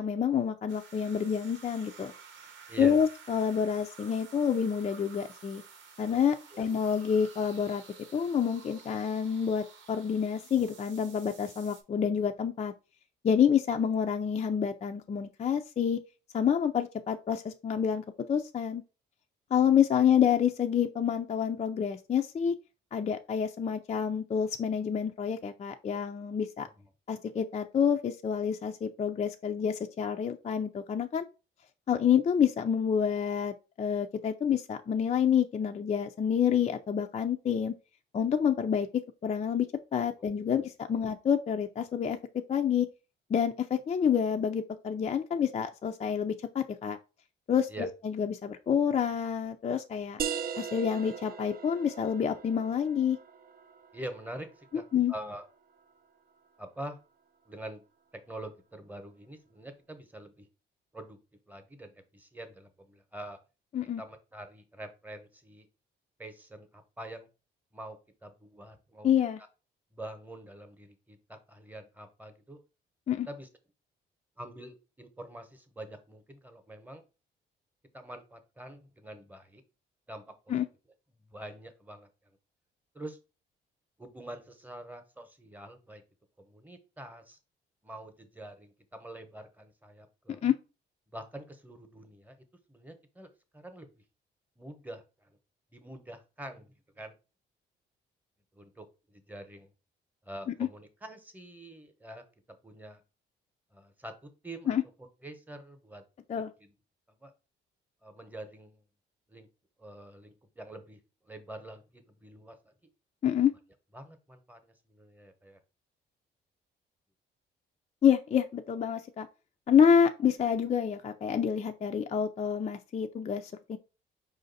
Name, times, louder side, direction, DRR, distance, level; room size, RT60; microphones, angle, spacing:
voice 1, 0.0-2.1 2.8-5.6 6.0-7.8 8.1-12.7 13.2-16.0 16.3-18.8 19.5-22.5 22.9-26.7 27.1-31.3 31.9-37.7 38.1-42.2 42.5-42.9 43.3-47.0 47.5-50.2 50.6-53.2 54.9-55.1 63.7-64.0 69.0-69.4 73.1-73.3 80.5-80.7 90.4-90.5 100.5-100.7 104.7-104.8 106.3-106.5 113.2-113.5 118.0-119.3 119.7-123.8, left 8 dB, 35° left, 5 dB, 0.4 m, -28 dB
sound 1, 0.7-11.8, right 6 dB, 75° right, 1.0 m, -52 dB
voice 2, 2.7-3.0 6.5-6.7 26.6-26.7 47.7-47.9 53.9-55.5 56.6-57.0 57.5-57.8 58.3-60.5 60.9-61.2 61.5-63.4 64.0-65.7 66.2-67.3 67.7-69.1 69.9-72.6 73.3-73.5 74.4-77.0 77.9-79.6 80.1-80.4 81.2-82.1 82.9-83.2 84.0-86.0 86.4-87.4 87.8-90.4 91.1-92.3 92.7-93.3 93.5-93.9 94.6-95.0 95.7-97.1 98.5-99.7 100.2-102.2 102.6-103.0 103.7-104.7 105.2-106.0 106.6-106.7 107.1-107.3 108.0-108.8 109.3-109.5 109.8-112.7 113.9-115.6, right 1 dB, 10° right, 8 dB, 0.9 m, -45 dB
sound 2, 50.2-55.5, right 7 dB, 50° right, 0.5 m, -40 dB
4.9 x 2.6 x 3.9 m, 0.31 s
cardioid pair, 90°, 20 cm